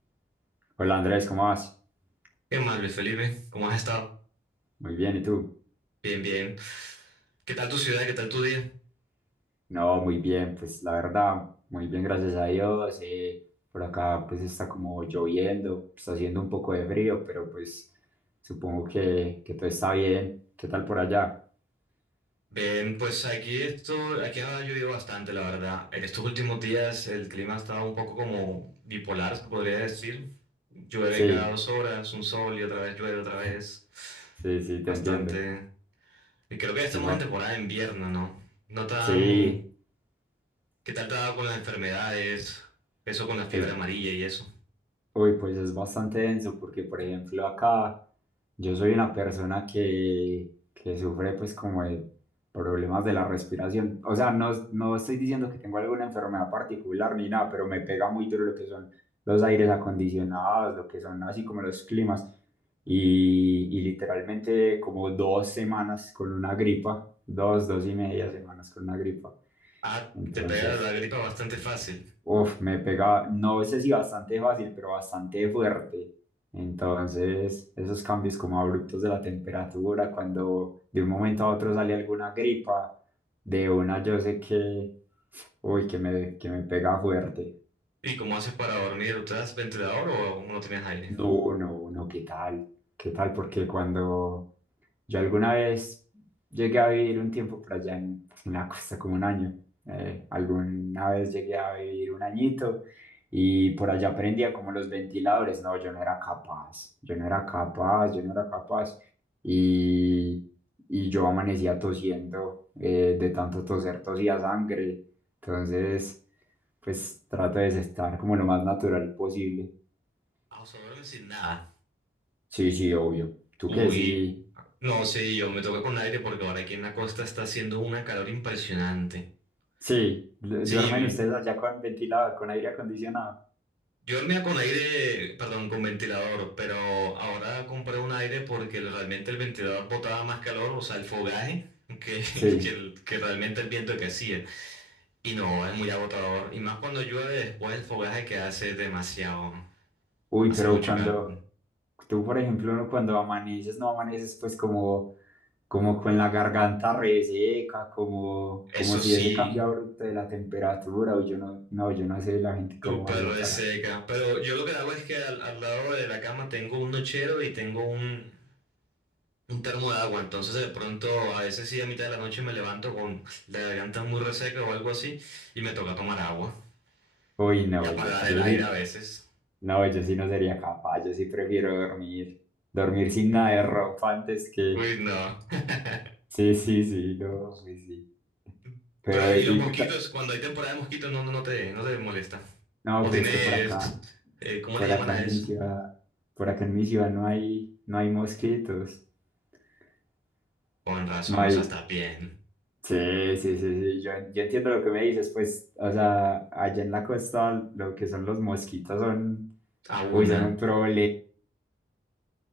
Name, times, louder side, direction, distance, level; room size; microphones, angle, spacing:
voice 1, 0.8-1.7 4.8-5.4 9.7-11.4 11.7-13.3 13.7-17.8 18.5-20.3 20.6-21.3 31.2-31.4 33.4-33.5 34.4-35.3 36.9-37.2 39.0-39.5 43.5-43.7 45.1-47.9 48.6-50.4 50.8-52.0 52.5-58.9 59.3-62.2 62.9-67.0 67.3-69.2 70.1-70.7 72.3-76.1 76.5-80.7 80.9-82.9 83.5-84.9 85.3-87.5 91.2-92.6 93.0-94.4 95.1-95.9 96.5-98.1 98.4-99.5 99.9-102.8 103.3-108.9 109.4-110.4 110.9-114.9 115.5-116.1 116.9-119.7 122.5-123.3 123.6-124.3 129.8-133.3 142.4-142.6 150.3-151.2 152.1-155.0 155.7-163.6 177.4-178.6 179.6-182.3 182.7-184.8 186.4-188.0 189.0-189.9 192.8-193.8 194.8-195.9 196.4-197.6 197.9-199.0 201.3-201.6 202.8-209.4 210.1-211.1, equal, 10° right, 2.9 m, -27 dB
voice 2, 2.5-4.1 6.0-7.1 7.5-8.7 22.5-30.3 30.7-34.3 34.9-35.6 36.6-38.4 38.7-39.5 40.9-42.7 43.1-44.5 69.8-70.0 70.3-72.0 88.0-91.1 120.5-121.6 123.7-124.3 124.8-129.2 130.6-131.2 134.1-141.6 142.0-144.9 145.2-149.6 150.5-151.3 158.7-159.6 162.8-168.3 169.5-176.5 177.8-179.2 184.7-186.0 188.6-188.8 189.1-192.5 193.0-193.9 194.4-195.6 200.9-202.3 209.9-210.5, right 2 dB, 80° right, 4.9 m, -31 dB
11.5 x 8.9 x 4.8 m
head